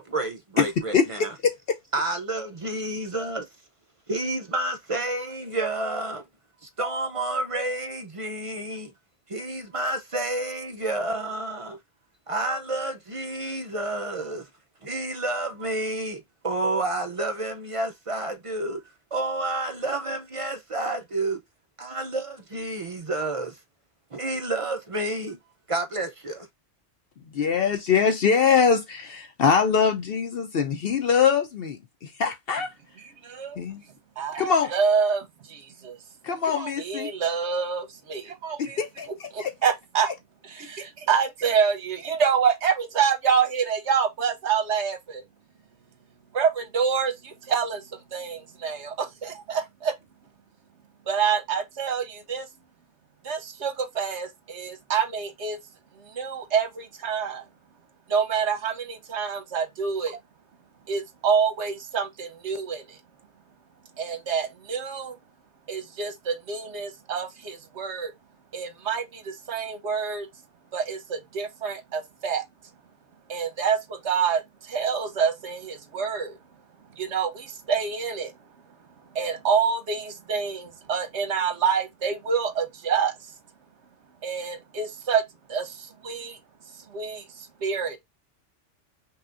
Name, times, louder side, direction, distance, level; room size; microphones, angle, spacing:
voice 1, 0.0-1.3 1.9-3.5 4.1-6.2 6.6-8.9 9.3-11.8 12.3-14.5 14.8-18.8 19.1-21.4 21.8-23.6 24.1-25.4 25.7-26.5, right 2 dB, 45° right, 0.4 m, -30 dB
voice 2, 0.9-1.8 27.3-32.7 33.6-33.8 34.4-34.7 36.2-37.1 38.6-39.7 40.1-40.2, left 6 dB, 60° left, 0.7 m, -23 dB
voice 3, 33.2-33.6 34.2-36.0 36.5-38.8 39.3-40.1 40.4-45.2 46.3-47.8 48.1-49.9 51.1-52.5 53.2-55.6 56.0-57.4 58.1-60.2 60.9-63.0 64.0-65.2 65.7-68.1 68.5-70.3 70.7-72.4 73.3-76.4 77.0-78.3 79.1-83.1 84.2-85.2 85.5-86.4 86.9-88.0, right 6 dB, 70° right, 1.3 m, -27 dB
5.5 x 2.3 x 2.4 m
omnidirectional pair, 1.2 m